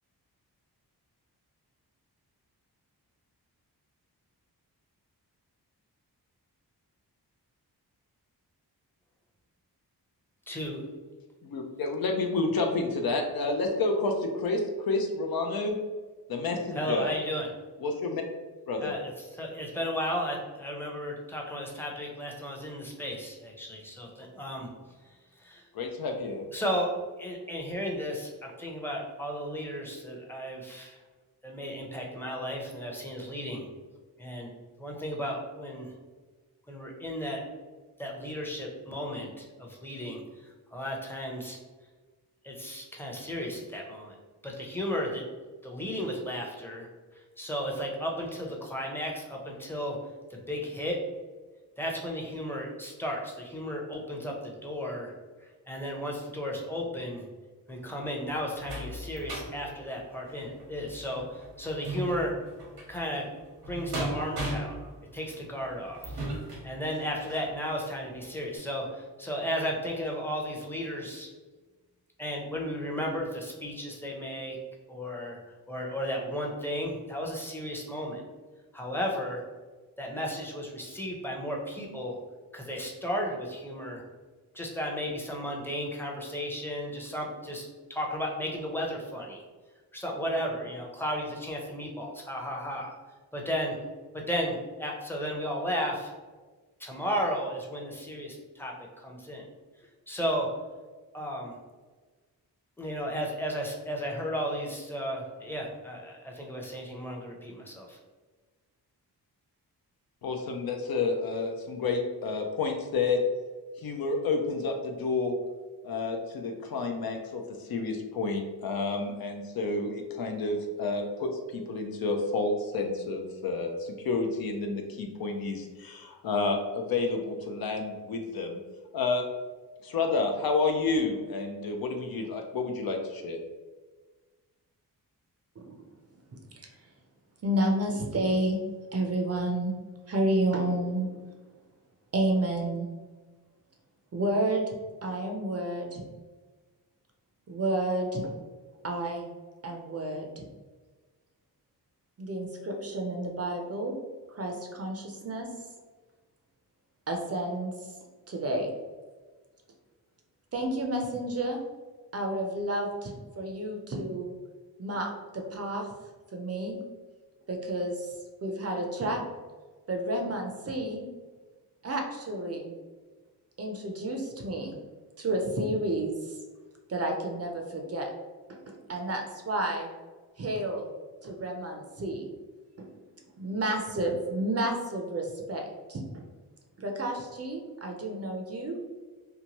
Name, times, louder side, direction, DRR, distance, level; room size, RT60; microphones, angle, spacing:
voice 1, 10.5-10.9 16.7-17.5 18.8-24.7 25.4-25.6 26.5-26.9 27.2-31.0 31.4-33.6 34.2-34.5 34.8-35.9 36.7-37.4 38.0-40.2 40.7-41.6 42.4-44.1 44.4-45.2 45.6-46.9 47.4-50.0 50.3-51.0 51.8-55.1 55.7-57.2 57.7-62.3 62.9-63.3 63.7-64.8 65.1-66.2 66.6-71.3 72.2-74.6 74.9-75.4 75.7-78.2 78.7-79.4 80.0-82.2 82.5-84.0 84.5-89.4 89.9-92.9 93.3-93.7 94.1-96.1 96.8-99.4 100.1-100.5 101.1-101.5 102.8-108.0, equal, 5° left, -1 dB, 0.6 m, -34 dB
voice 2, 11.4-15.8 16.3-17.1 17.8-18.2 18.7-18.9 25.7-26.4 110.2-113.2 113.8-115.4 115.8-128.6 128.9-129.2 129.8-133.4, left 3 dB, 65° left, 3 dB, 0.5 m, -30 dB
sound 1, 57.7-67.5 68.1-68.2 68.6-68.7, right 1 dB, 85° right, 0.9 m, -38 dB
voice 3, 137.4-138.6 138.9-139.8 140.1-141.2 142.1-142.9 144.1-144.6 145.0-146.0 147.5-148.3 148.8-149.3 149.6-150.4 152.2-153.9 154.3-155.5 157.1-157.7 158.3-158.7 160.5-161.6 162.1-164.3 164.8-165.9 166.3-166.8 167.5-168.1 168.4-169.2 169.9-171.0 171.8-172.7 173.6-174.8 175.2-176.3 176.9-178.1 178.5-179.9 180.4-180.9 181.2-182.3 182.8-182.9 183.4-186.2 186.8-188.8, right 1 dB, 40° right, 2 dB, 0.5 m, -30 dB
2.8 x 2.2 x 2.9 m, 1.3 s
cardioid pair, 65°, 40 cm